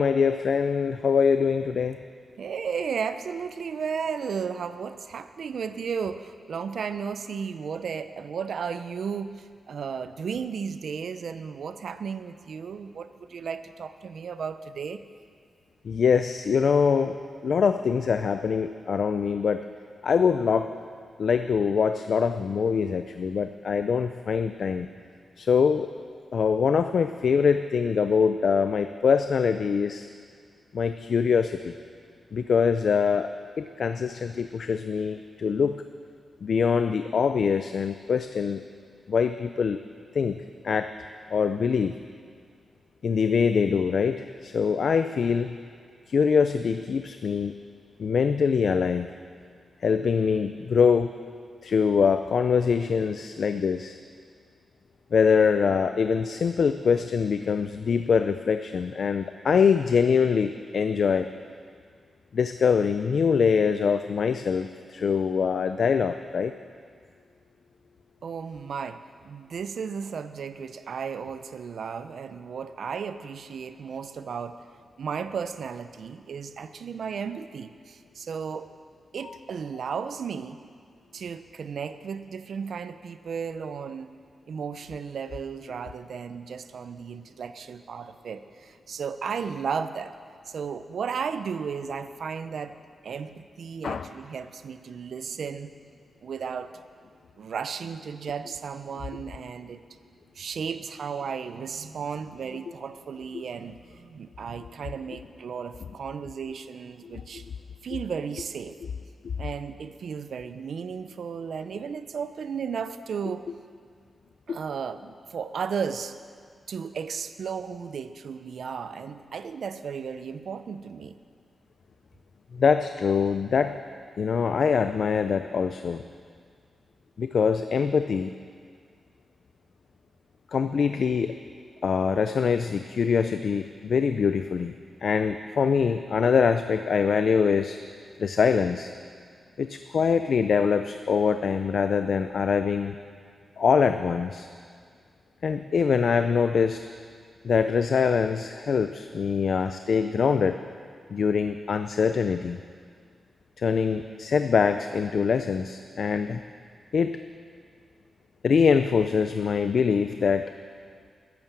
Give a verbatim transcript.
My dear friend, how are you doing today? Hey, absolutely well. How, what's happening with you? Long time no see. What a- what are you uh, doing these days, and what's happening with you? What would you like to talk to me about today? Yes, you know, a lot of things are happening around me, but I would not like to watch a lot of movies actually, but I don't find time. So, uh, one of my favorite thing about uh, my personality is my curiosity, because uh, it consistently pushes me to look beyond the obvious and question why people think, act, or believe in the way they do, right? So I feel curiosity keeps me mentally alive, helping me grow through uh, conversations like this, whether uh, even simple question becomes deeper reflection, and I genuinely enjoy discovering new layers of myself through uh, dialogue, right? Oh my, this is a subject which I also love, and what I appreciate most about my personality is actually my empathy. So it allows me to connect with different kind of people on emotional levels rather than just on the intellectual part of it. So I love that. So what I do is I find that empathy actually helps me to listen without rushing to judge someone, and it shapes how I respond very thoughtfully, and I kind of make a lot of conversations which feel very safe, and it feels very meaningful, and even it's open enough to uh, for others to explore who they truly are, and I think that's very very important to me. That's true. That, you know, I admire that also, because empathy completely uh, resonates the curiosity very beautifully. And for me, another aspect I value is resilience, which quietly develops over time rather than arriving all at once. And even I have noticed that resilience helps me uh, stay grounded during uncertainty, turning setbacks into lessons, and it reinforces my belief that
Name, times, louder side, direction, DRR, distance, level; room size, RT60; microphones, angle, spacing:
voice 1, 0.0-2.0 15.8-17.2 17.4-19.6 20.0-20.7 21.2-24.9 25.4-25.9 26.3-30.1 30.7-31.7 32.3-33.3 33.6-35.8 36.4-38.6 39.1-39.8 40.1-42.0 43.0-45.6 46.1-47.5 48.0-49.1 49.8-51.1 51.6-54.0 55.1-61.3 62.3-66.5 79.2-79.4 93.8-94.1 103.3-103.4 107.0-107.4 109.2-109.3 122.5-123.8 124.2-126.0 127.2-128.3 130.5-131.3 131.8-134.7 135.0-137.8 138.2-138.9 139.6-143.0 143.6-144.5 145.4-146.9 147.4-150.6 151.1-152.6 153.6-156.4 156.9-157.2 158.4-160.5, left 6 dB, 55° left, 9 dB, 0.4 m, -24 dB
voice 2, 2.4-15.0 68.2-74.6 75.0-78.7 79.1-80.6 81.1-84.1 84.5-90.2 90.5-92.8 93.0-95.8 96.2-96.8 97.4-99.8 100.3-107.5 107.8-108.8 109.4-113.5 114.5-116.2 116.7-121.2, right 6 dB, 65° right, 11 dB, 0.6 m, -34 dB
14.0 x 11.0 x 7.3 m, 2.1 s
wide cardioid pair, 160°, 0 cm